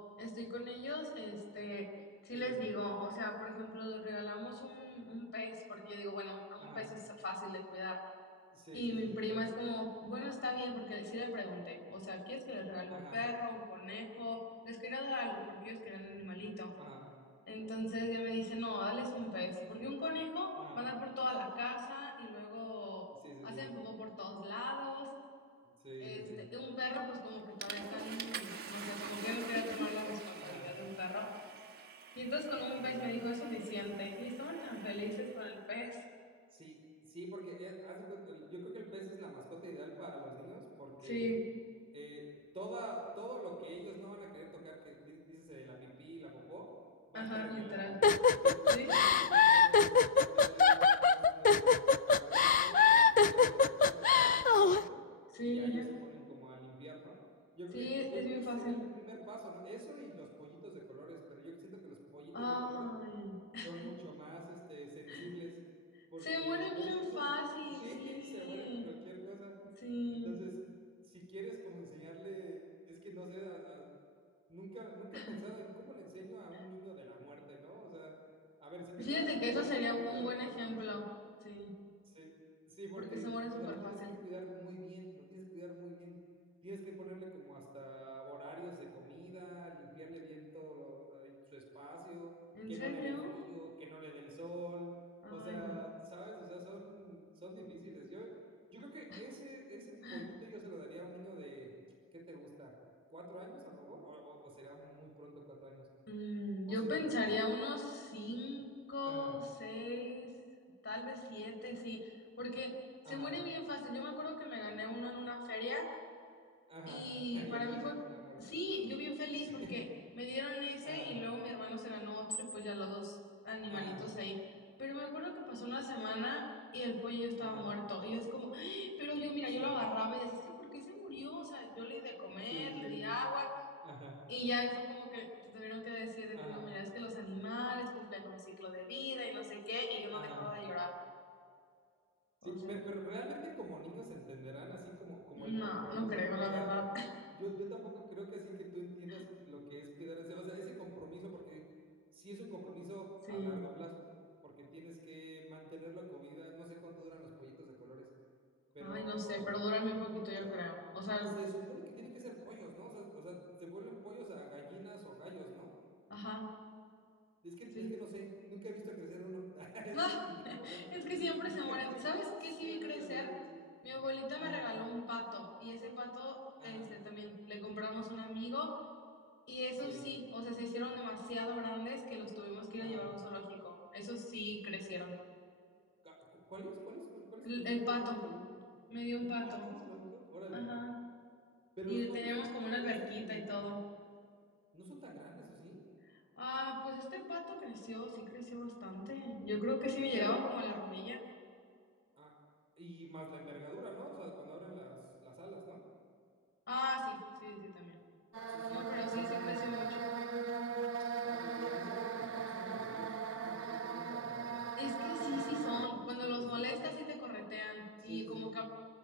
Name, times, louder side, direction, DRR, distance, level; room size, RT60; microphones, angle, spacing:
voice 1, 0.2-1.8 2.2-6.8 7.2-8.0 8.7-14.4 14.6-16.7 17.5-23.0 23.4-25.1 26.0-26.3 26.5-31.3 32.1-36.1 41.0-41.4 47.1-47.9 48.7-48.9 55.3-55.9 57.7-58.8 62.3-63.7 65.1-65.3 66.2-68.9 69.8-70.3 75.1-75.4 79.0-81.0 81.4-81.7 83.0-84.1 92.5-93.4 95.2-95.8 99.1-99.2 100.0-100.3 106.1-110.3 110.8-112.0 112.4-112.7 113.1-115.9 116.9-118.0 118.4-119.8 120.1-123.2 123.4-124.5 124.8-126.4 126.7-133.5 134.3-140.9 142.4-142.8 145.4-147.3 153.3-153.6 158.8-161.3 166.1-166.5 167.7-167.9 169.9-170.1 170.4-173.3 173.8-176.4 176.6-178.7 179.5-185.1 187.4-188.2 188.9-189.7 190.5-190.9 191.9-193.8 196.4-201.2 206.7-208.0 208.7-210.1 212.2-212.4 214.8-218.6, left 1 dB, 60° left, 3 dB, 4.7 m, -40 dB
voice 2, 6.6-6.9 8.5-9.5 12.9-13.2 16.8-17.1 20.5-20.9 23.2-23.7 25.6-26.5 30.4-30.7 32.7-33.1 36.5-36.8 37.1-41.3 41.9-42.3 42.5-46.7 47.1-47.9 48.3-51.7 52.0-55.0 55.4-57.2 57.5-62.9 63.6-65.5 66.1-67.3 67.8-69.5 70.1-70.6 71.1-73.9 74.5-78.1 78.6-80.8 82.1-82.3 82.7-86.2 86.6-92.3 92.7-94.9 95.3-98.3 98.7-101.7 102.1-102.7 103.1-105.9 106.7-107.3 109.0-109.4 111.7-111.8 113.0-113.4 116.7-117.1 117.3-118.4 119.4-119.8 120.8-121.2 123.7-124.0 127.3-127.7 129.5-129.7 131.9-133.1 133.8-134.2 136.3-136.7 140.1-140.5 142.4-146.7 147.3-151.6 152.1-154.0 154.4-158.1 158.7-159.4 160.3-160.5 161.3-165.7 167.4-172.2 172.6-173.6 174.4-174.7 176.6-177.0 179.8-180.0 182.8-183.1 186.0-188.6 189.2-190.7 191.8-192.3 192.8-193.6 194.7-195.8 200.1-200.3 202.2-202.3 202.8-205.8 208.5-209.7 211.2-214.6 215.2-215.8 216.2-216.8 218.0-218.5, right 1 dB, 30° right, 1 dB, 5.1 m, -48 dB
Water / Toilet flush, 26.9-27.2 27.6-35.5, right 5 dB, 55° right, 1.5 m, -47 dB
sound 1, 48.0-54.8, left 6 dB, 45° left, 0.5 m, -25 dB
sound 2, 208.3-215.9, right 6 dB, 85° right, 1.1 m, -39 dB
28.5 x 15.0 x 9.1 m, 2.2 s
head